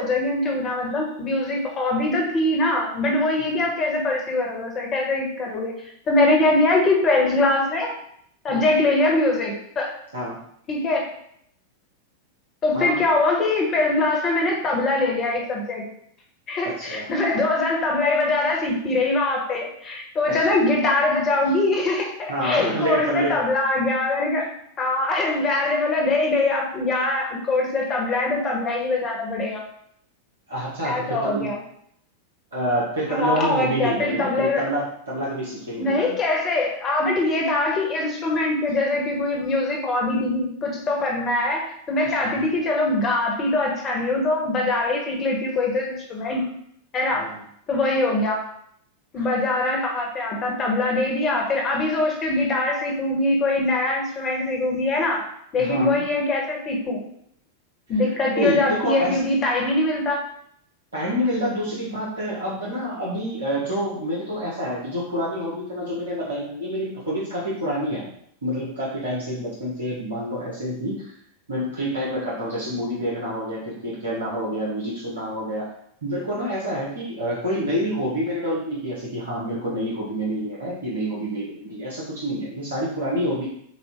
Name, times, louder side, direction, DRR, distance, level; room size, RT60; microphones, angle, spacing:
voice 1, 0.0-5.7 6.1-7.9 8.4-9.9 10.7-11.1 12.6-15.9 16.5-24.5 24.8-29.6 30.8-31.6 33.1-34.6 35.8-46.5 46.9-47.3 47.7-48.5 49.1-55.3 55.5-57.0 57.9-60.2, left 2 dB, 30° left, 1 dB, 1.8 m, -23 dB
voice 2, 16.7-17.1 20.3-20.5 22.3-23.4 30.5-31.5 32.5-36.1 42.0-42.4 47.1-47.4 55.6-56.1 58.0-59.3 60.9-68.1 68.4-71.1 71.5-75.7 76.0-83.5, equal, 70° right, -6 dB, 1.7 m, -27 dB
8.0 x 2.8 x 4.7 m, 0.69 s
figure-of-eight pair, 90°, 0 cm